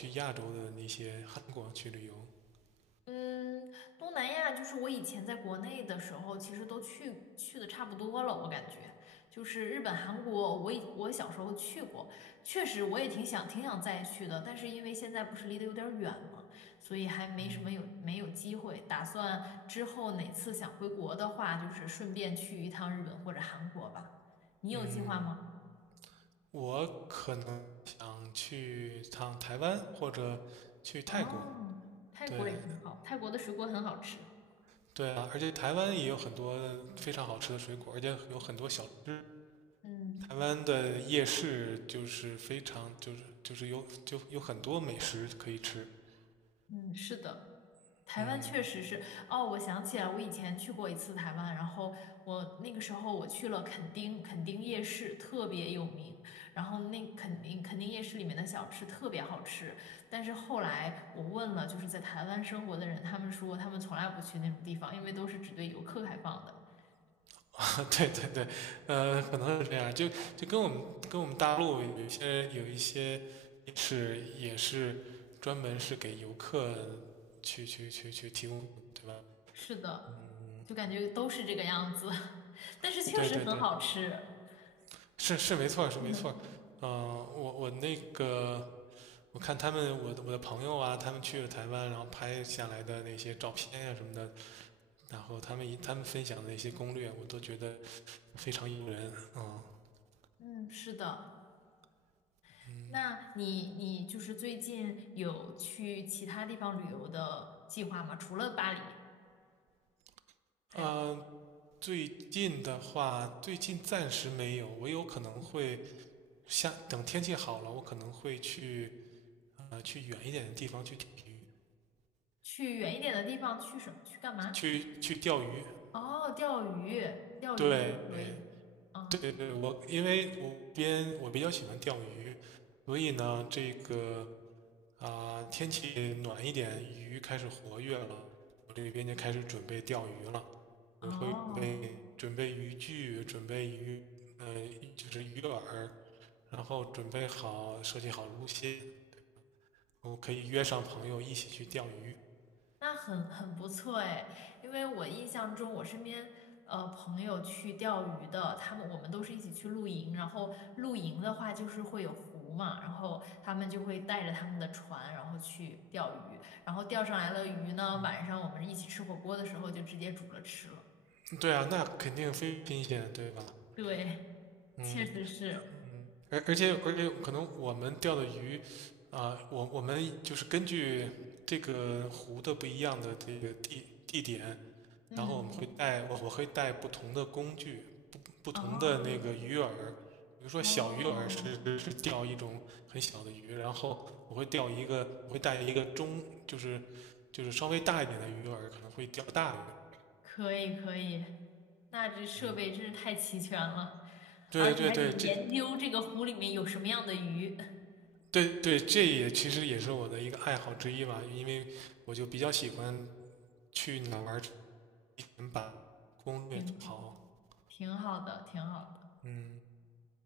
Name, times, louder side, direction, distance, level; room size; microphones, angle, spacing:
voice 1, 0.0-2.3 17.4-17.7 24.7-25.3 26.0-26.2 26.5-31.5 32.3-32.6 35.0-39.2 40.3-45.9 48.2-48.5 67.3-77.0 77.4-78.7 79.0-79.2 79.6-79.7 80.1-80.6 83.1-83.6 84.9-88.7 88.9-94.7 95.0-99.7 102.6-103.0 110.7-111.2 111.8-116.0 116.5-118.9 119.6-121.4 124.5-125.8 127.6-128.4 129.1-132.6 132.9-134.3 135.0-138.3 138.7-140.5 141.0-144.0 144.4-145.9 146.2-148.8 150.0-152.2 167.9-168.0 171.2-173.5 174.8-175.1 175.5-181.2 181.5-184.6 185.1-189.9 190.4-194.0 194.3-199.7 202.4-202.5 204.5-205.4 208.3-213.1 213.7-214.5 215.2-215.8 216.3-217.1 219.2-219.6, right 10 dB, 85° right, 0.4 m, -37 dB
voice 2, 3.1-24.1 24.6-25.4 31.1-31.8 32.1-34.3 39.8-40.2 46.7-47.4 48.1-66.5 79.5-80.0 80.7-84.7 86.0-86.3 100.4-101.3 102.4-109.0 110.7-110.9 122.4-124.6 125.9-128.4 128.9-129.2 141.0-141.7 152.8-170.8 173.8-174.2 174.8-175.6 185.1-185.4 188.5-189.2 190.6-191.5 200.2-201.3 201.9-207.7 216.5-216.8 217.7-218.9, left 8 dB, 75° left, 0.5 m, -39 dB
8.8 x 4.2 x 6.5 m
cardioid pair, 120°, 11 cm